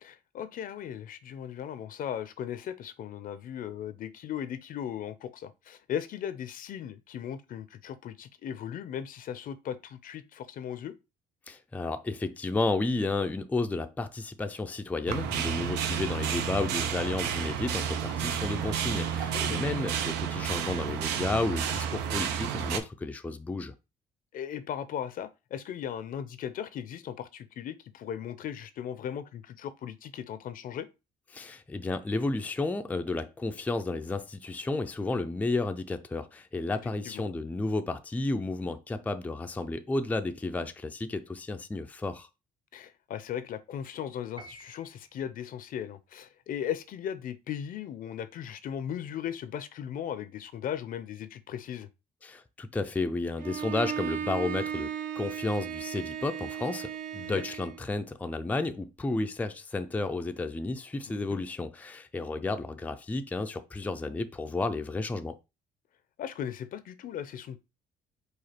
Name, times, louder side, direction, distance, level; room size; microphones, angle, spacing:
voice 1, 0.0-10.9 15.4-15.8 19.3-19.6 24.3-30.9 37.0-37.2 42.7-51.9 57.2-57.5 61.1-61.4 66.2-67.6, left 9 dB, 55° left, 0.6 m, -37 dB
voice 2, 11.5-23.7 31.3-42.3 52.2-65.4, left 3 dB, 10° left, 0.4 m, -32 dB
sound 1, 15.1-22.8, right 8 dB, 90° right, 0.6 m, -31 dB
Piano, 44.4-45.3, right 2 dB, 30° right, 1.0 m, -50 dB
Bowed string instrument, 53.4-57.8, right 9 dB, 55° right, 0.8 m, -36 dB
4.9 x 2.4 x 4.3 m
cardioid pair, 110°, 17 cm